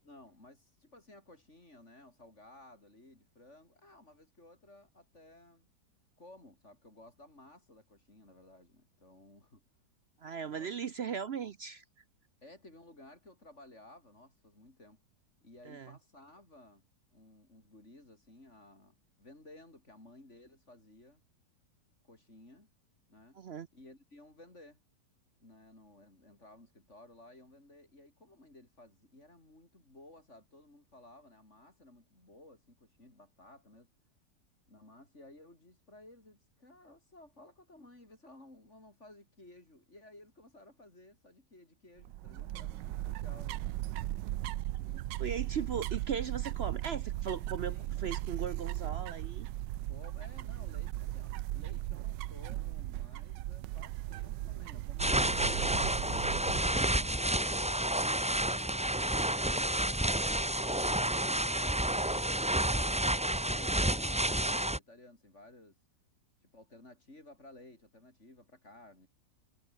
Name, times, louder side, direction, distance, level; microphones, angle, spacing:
voice 1, 0.0-5.7 6.2-9.6 10.4-10.7 12.4-15.0 15.4-16.9 17.1-21.2 22.0-22.7 23.1-23.4 23.7-24.8 25.4-33.9 34.7-43.8 47.7-48.0 49.9-56.0 57.4-60.0 60.7-62.9 63.3-65.8 66.5-69.1, left 1 dB, 40° left, 5.9 m, -56 dB
voice 2, 10.2-11.8 15.6-16.0 23.3-23.7 44.7-49.5 56.7-57.0, right 7 dB, 60° right, 0.6 m, -38 dB
sound 1, 42.0-57.2, right 15 dB, 85° right, 1.3 m, -37 dB
sound 2, 55.0-64.8, right 1 dB, 5° right, 0.6 m, -30 dB
omnidirectional pair, 1.9 m